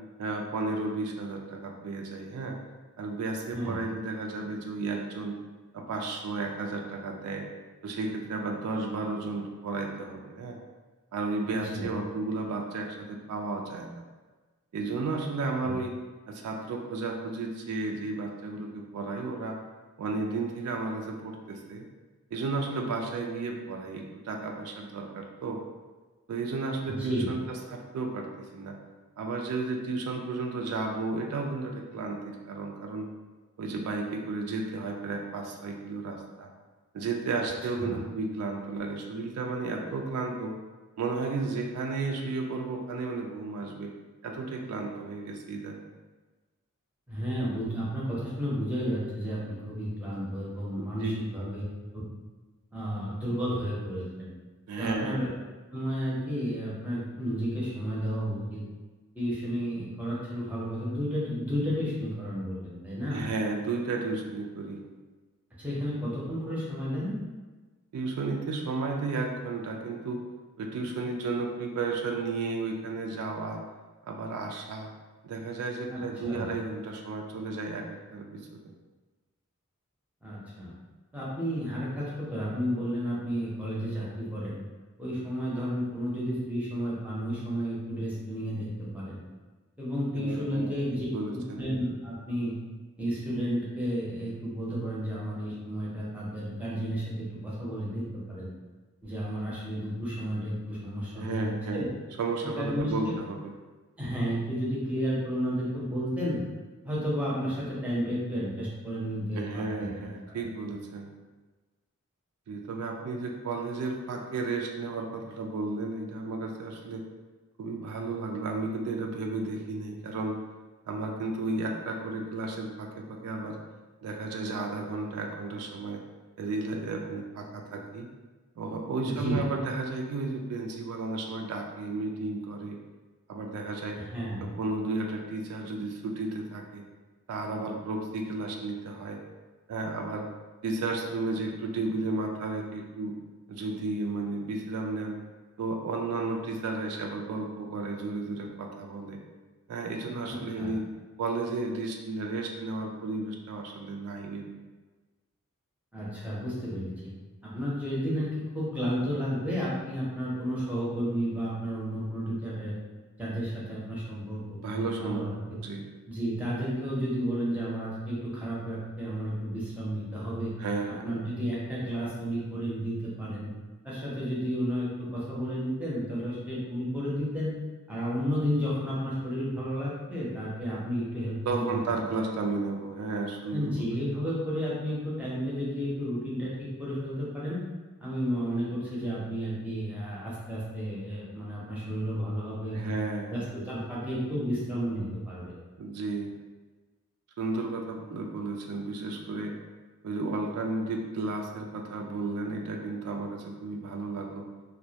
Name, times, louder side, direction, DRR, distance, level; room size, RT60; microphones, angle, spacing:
voice 1, 0.2-2.6 3.0-5.4 5.7-7.4 7.8-10.6 11.1-14.0 14.7-15.9 16.3-19.6 20.0-21.9 22.3-25.6 26.3-28.8 29.2-33.1 33.6-36.5 36.9-40.5 41.0-43.9 44.2-45.8 50.8-51.1 54.7-55.2 63.1-64.8 67.9-70.2 70.6-73.6 74.0-74.9 75.2-78.7 90.1-90.7 91.1-91.6 101.2-101.9 102.2-103.5 109.3-111.1 112.5-117.0 117.6-120.4 120.9-123.6 124.0-126.0 126.4-128.1 128.6-132.8 133.3-134.0 134.4-136.8 137.3-139.2 139.7-140.3 140.6-143.1 143.5-145.2 145.6-149.2 149.7-150.9 151.2-154.5 164.6-165.8 170.6-171.2 181.5-184.0 192.7-193.5 195.8-196.3 197.4-199.5 200.0-204.4, right 3 dB, 75° right, 2 dB, 0.3 m, -33 dB
voice 2, 11.5-11.9 15.6-15.8 26.9-27.3 37.8-38.0 47.1-51.6 52.7-54.3 54.8-55.3 55.7-58.6 59.1-63.3 65.6-67.2 75.9-76.6 80.2-80.7 81.1-84.6 85.0-89.2 89.8-91.1 91.3-92.6 93.0-98.5 99.0-101.9 102.4-103.2 104.0-106.4 106.9-109.9 110.3-110.4 129.0-129.4 133.9-134.5 150.3-150.8 155.9-157.1 157.4-162.7 163.2-165.6 166.1-170.5 170.9-173.5 173.8-177.6 177.9-181.8 183.5-187.6 188.0-192.9 193.3-195.6, equal, 5° right, -7 dB, 0.5 m, -32 dB
2.2 x 2.1 x 2.7 m, 1.3 s
head